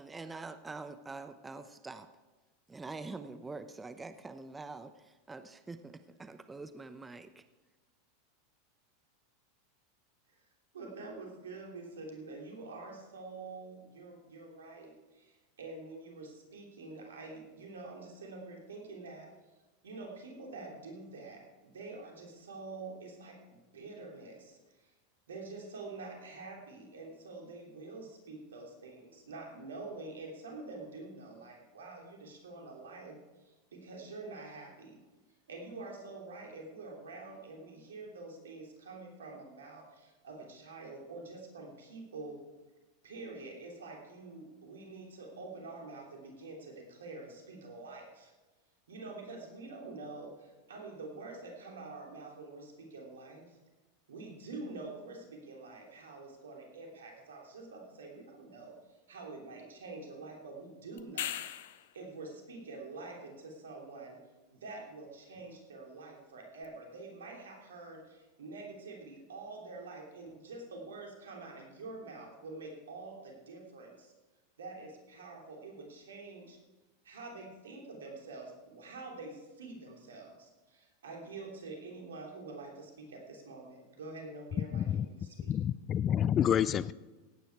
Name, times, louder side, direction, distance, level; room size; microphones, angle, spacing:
voice 1, 0.0-2.1 2.7-7.4, right 3 dB, 15° right, 0.7 m, -45 dB
voice 2, 10.7-19.3 19.8-24.9 25.3-33.2 33.4-35.0 35.5-42.4 43.0-48.3 48.9-53.6 54.1-61.4 61.7-64.2 64.5-74.1 74.6-76.6 77.0-85.5, right 3 dB, 85° right, 3.1 m, -47 dB
sound 1, 61.0-62.0 66.6-66.7, left 12 dB, 70° left, 0.7 m, -38 dB
voice 3, 84.7-85.1 85.5-86.9, left 9 dB, 35° left, 0.4 m, -28 dB
16.5 x 9.3 x 4.7 m
hypercardioid pair, 95°, 0 cm